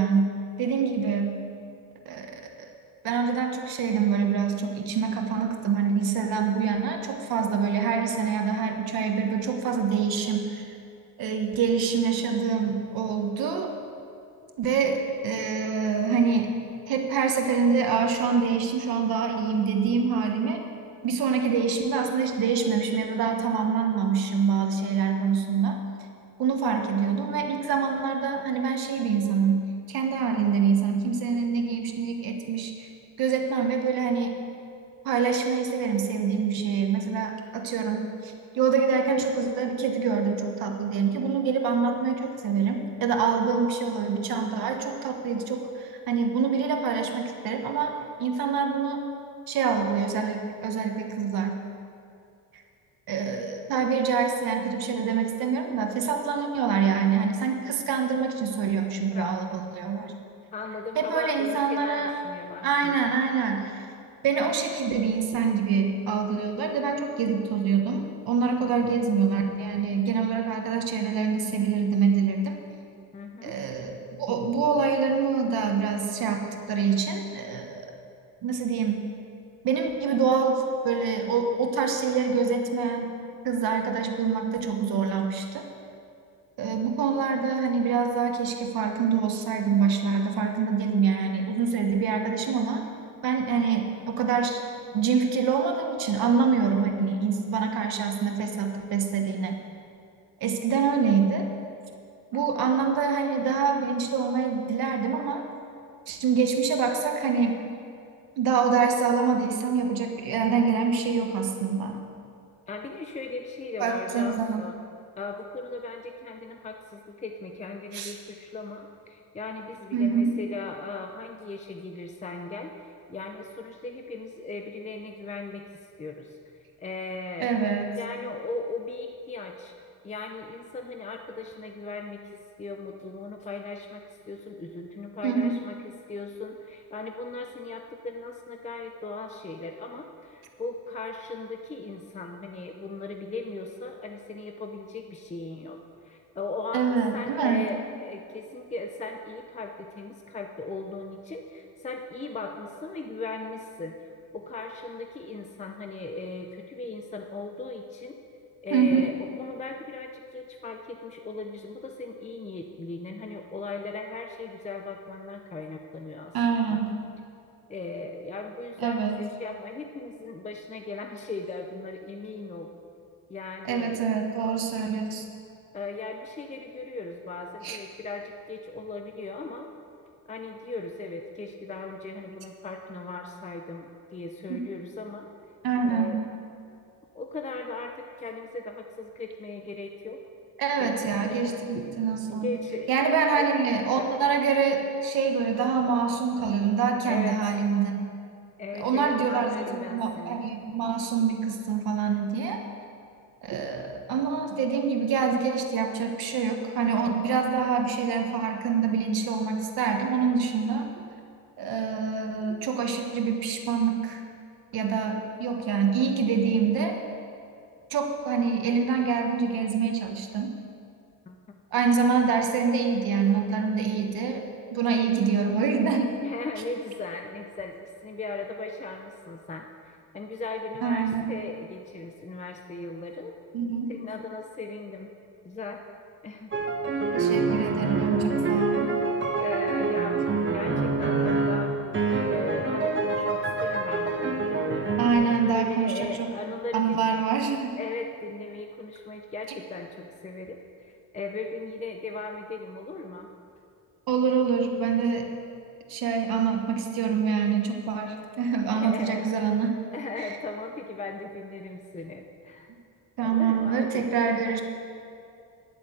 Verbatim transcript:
Dediğim gibi e, ben önceden çok şeydim, böyle biraz çok içime kapanıktım. Hani liseden bu yana çok fazla böyle her sene ya da her üç ay bir böyle çok fazla değişim, e, gelişim yaşadığım oldu. Ve e, hani hep her seferinde Aa, şu an değiştim, şu an daha iyiyim dediğim halimi bir sonraki değişimde aslında hiç değişmemişim ya da daha tamamlanmamışım bazı şeyler konusunda. Bunu fark ediyordum ve ilk zamanlarda hani ben şey bir insanım, kendi halinde bir insanım. Kimsenin ne giymiş, ne etmiş gözetmem ve böyle hani paylaşmayı severim sevdiğim bir şeyi. Mesela atıyorum yolda giderken çok hızlı bir kedi gördüm, çok tatlı diyelim ki. Bunu gelip anlatmayı çok severim. Ya da aldığım bir şey olabilir, bir çanta. Ay çok tatlıydı, çok hani bunu biriyle paylaşmak isterim ama insanlar bunu şey algılıyor, özellikle, özellikle kızlar. Ee, tabiri caizse yani kötü bir şey de demek istemiyorum da fesatlanıyorlar yani. Hani sanki kıskandırmak için söylüyormuşum gibi algılıyorlar. Anladım Hep ama öyle insanlara tehditkeden düşünüyorlar. aynen aynen beni o şekilde bir insan gibi algılıyorlar ve ben çok gezip tozuyordum. Onlar o kadar gezmiyorlardı yani genel olarak arkadaş çevrelerinde sevilirdim, edilirdim. Hı hı. Ee, bu, bu olaylarımı da biraz şey yaptıkları için e, nasıl diyeyim, benim gibi doğal böyle o, o tarz şeyleri gözetmeyen kız arkadaş bulmakta çok zorlanmıştım. Ee, bu konularda hani biraz daha keşke farkında olsaydım başlarda. Farkında değilim yani. Hani uzun süredir bir arkadaşım ama ben yani o kadar cin fikirli olmadığım için anlamıyorum hani ins- bana karşı aslında fesatlık beslediğini. Eskiden öyleydi. Bu anlamda hani daha bilinçli olmayı dilerdim ama şimdi geçmişe baksak hani daha o dersi alamadıysam yapacak bir yerden gelen bir şey yok aslında. Ya bir de şöyle bir şey de var Baktığım Cansu. zaman. Aa, bu konuda bence kendine haksızlık etme, kendini de suçlama. Yani biz Hı bile hı. mesela aa, hangi yaşa gelirsen gel, yani sonuçta hepimiz e, birilerine güvenmek istiyoruz. Ee, Evet. Yani o, o bir ihtiyaç. Yani insan hani arkadaşına güvenmek istiyor, mutluluğunu paylaşmak istiyorsun, üzüntünü Hı hı. paylaşmak istiyorsun. Yani bunlar senin yaptıkların aslında gayet doğal şeyler ama bu karşındaki insan hani bunları bilemiyorsa hani senin yapabilecek bir şeyin yok. E, O anda Evet, sen değil e, mi? e, kesinlikle sen iyi kalpli, temiz kalpli olduğun için sen iyi bakmışsın ve güvenmişsin. O karşındaki insan hani e, kötü bir insan olduğu için Hı hı. e, o konu belki birazcık geç fark etmiş olabilirsin. Bu da senin iyi niyetliliğinden hani olaylara her şey güzel bakmandan kaynaklanıyor aslında. Aynen. Ee, Yani bu yüzden e, Evet. şey yapma, hepimizin başına gelen şeyler bunlar, emin ol. Yani Evet evet doğru söylüyorsun. e, yani bir şeyleri görüyoruz bazen. Evet birazcık geç olabiliyor ama hani diyoruz evet keşke daha önce hani bunun farkına varsaydım diye söylüyoruz ama e, Aynen. o kadar da artık kendimize de haksızlık etmeye gerek yok. Evet ya, geçti gitti nasıl. Geç. Yani ben hani onlara göre şey böyle daha masum kalıyorum. Daha kendi Evet. halimde. Evet Onlar evet diyorlar zaten anlıyorum ben ma- seni. hani masum bir kızsın falan diye. Ee, ama dediğim gibi geldi gelişti, yapacak bir şey yok. Hani o, biraz daha bir şeylerin farkında bilinçli olmak isterdim. Onun dışında ee, çok aşırı bir pişmanlık ya da yok yani iyi ki dediğimde çok hani elimden geldiğince gezmeye çalıştım. Aynı zamanda derslerim de iyiydi yani notlarım da iyiydi. Buna iyi gidiyorum o yüzden. Ne güzel, ne güzel. İkisini bir arada başarmışsın sen. Hani güzel bir Aynen. üniversite geçirmişsin, üniversite yılları. Hı hı. Senin adına sevindim. Güzel. Teşekkür ederim. Çok sağ ol. Ee, Ya gerçekten bu konuda e, daha da konuşmak isterim ben bu konuyu. Aynen, daha Böyle konuşacak çok e, anıları anılar dinlemeyi, var. evet dinlemeyi, konuşmayı gerçekten çok severim. E, böyle bir yine devam edelim olur mu? Olur olur. Ben de şey anlatmak istiyorum yani çok var. Anlatacak güzel anı. Tamam peki ben de dinlerim seni. Olur mu? Tamamdır. Hadi Tekrar görüşürüz.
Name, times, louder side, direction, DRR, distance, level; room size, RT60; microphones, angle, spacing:
voice 1, 0.0-1.4 2.1-2.7 3.0-10.6 11.2-13.7 14.6-16.5 16.9-20.6 21.0-25.8 26.4-32.9 33.2-34.4 35.0-47.9 48.2-49.0 49.5-51.6 53.1-60.1 61.0-62.1 62.6-63.8 64.2-72.5 73.4-77.8 78.4-79.0 79.6-83.2 83.4-85.6 86.6-92.8 93.2-94.6 94.9-99.6 100.4-101.5 102.3-105.4 106.1-107.6 108.4-112.0 113.8-114.6 117.9-118.1 119.9-120.3 127.4-127.9 135.2-135.5 146.7-147.6 158.7-159.1 166.3-167.0 168.8-169.2 173.7-175.2 177.6-177.8 184.5-184.6 185.6-186.2 190.6-192.5 192.9-198.0 198.7-202.6 203.4-210.9 211.6-214.2 214.7-217.0 217.9-220.5 221.7-224.4 224.7-226.1 230.8-231.2 233.5-233.9 237.1-238.9 245.0-246.3 246.7-247.7 254.1-255.3 255.9-259.8 263.2-264.6, right 6 dB, 80° right, 3 dB, 1.3 m, -25 dB
voice 2, 60.5-62.9 68.6-68.9 73.1-73.5 102.3-102.7 112.7-114.8 115.2-125.6 126.0-126.4 126.8-127.6 128.0-132.3 132.6-145.8 146.0-154.0 154.3-158.2 158.6-166.4 166.7-166.8 167.7-172.7 173.3-174.1 175.7-179.7 180.3-185.3 185.8-186.2 187.1-190.2 190.8-190.9 191.2-191.6 192.3-193.5 194.0-194.1 197.1-197.5 198.6-200.4 221.3-221.4 226.2-233.3 233.9-235.1 235.4-235.8 236.2-236.5 239.3-244.6 245.4-247.4 247.8-253.3 258.7-259.3 259.9-262.7 263.2-264.0, left 3 dB, 20° left, 4 dB, 0.6 m, -37 dB
sound 1, 236.5-245.1, right 3 dB, 35° right, 1.2 m, -26 dB
10.5 x 8.8 x 7.8 m, 2.5 s
cardioid pair, 135°, 36 cm